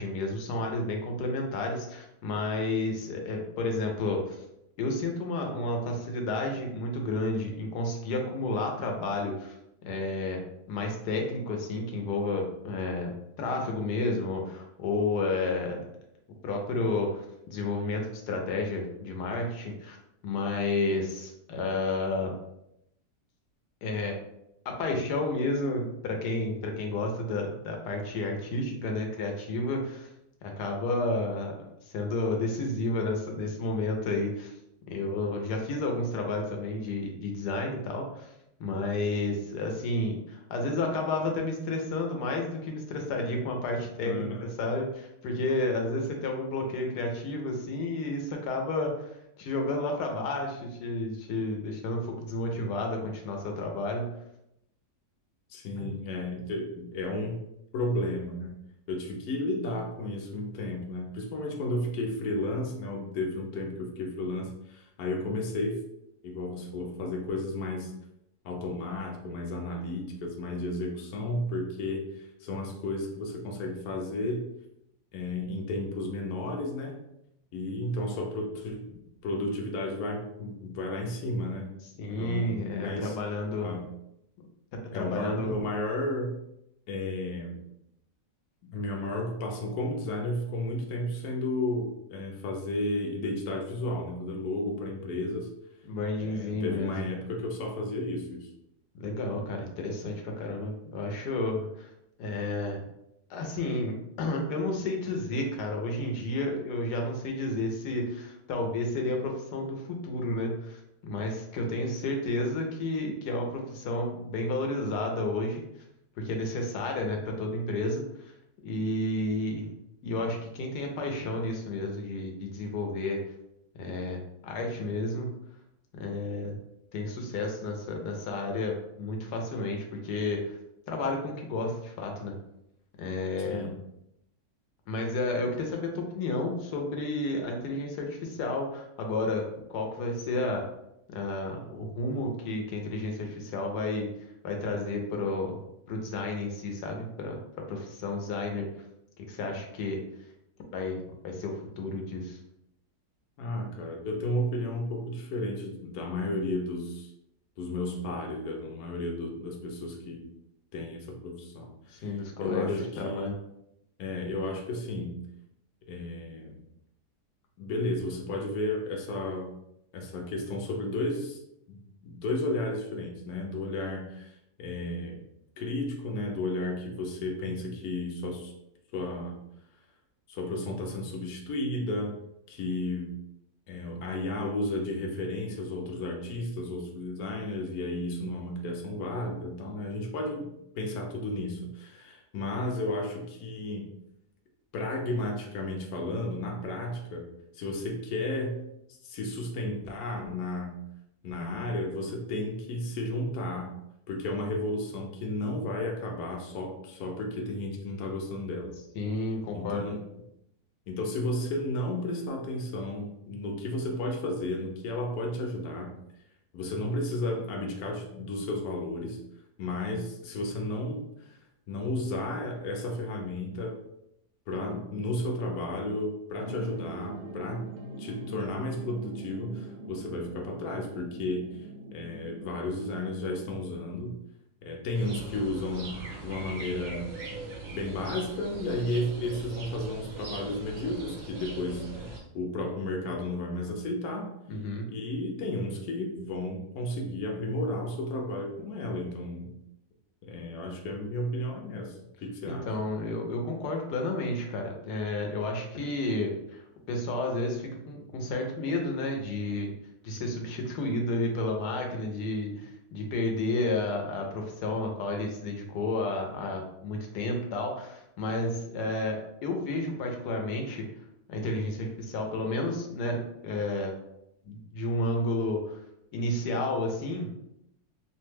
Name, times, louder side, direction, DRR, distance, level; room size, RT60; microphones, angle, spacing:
voice 1, 0.0-4.4 4.8-9.5 9.8-10.4 10.7-13.1 13.4-15.8 16.4-17.2 17.5-20.0 20.2-22.3 23.8-24.2 24.6-30.1 30.4-31.6 31.9-34.5 34.8-38.3 38.6-54.1 55.8-55.9 82.0-83.7 84.9-85.5 95.9-97.0 98.9-101.9 102.2-102.8 103.3-115.6 116.2-119.7 120.0-123.2 123.7-124.2 124.4-125.3 125.9-126.5 126.9-130.6 130.9-132.3 133.0-133.7 134.9-140.6 141.1-144.1 144.4-145.6 145.9-147.4 147.7-148.7 149.2-150.0 150.7-151.0 151.2-152.4 161.9-163.4 209.0-209.9 244.5-244.9 252.4-259.7 260.0-270.9 271.3-273.9 274.5-275.8 276.1-277.3, left 2 dB, 90° left, 2 dB, 1.2 m, -31 dB
voice 2, 44.0-44.5 55.5-57.4 57.7-58.6 58.9-65.8 66.2-67.9 68.4-74.5 75.1-77.0 77.5-78.9 79.2-81.7 82.2-83.2 83.6-83.9 84.9-86.4 86.9-87.6 88.7-95.5 96.2-98.5 133.4-133.8 153.4-157.1 157.6-160.3 160.7-162.1 162.4-163.3 164.0-165.2 165.9-166.6 167.6-169.6 169.9-171.4 171.7-175.2 175.6-178.5 178.9-179.4 180.3-182.1 182.5-183.1 183.7-193.9 194.7-197.2 197.5-198.6 199.0-200.8 201.2-203.7 204.1-208.7 209.5-210.0 210.9-215.9 216.5-219.2 219.6-221.4 221.7-223.8 224.5-227.7 228.0-234.2 234.6-237.2 237.7-244.3 244.9-249.5 250.2-252.7, left 1 dB, 70° left, 1 dB, 1.0 m, -33 dB
sound 1, 226.4-233.9, right 1 dB, 80° right, 1.1 m, -42 dB
sound 2, 234.9-242.2, right 2 dB, 65° right, 0.4 m, -41 dB
2.9 x 2.1 x 3.1 m, 0.79 s
omnidirectional pair, 1.7 m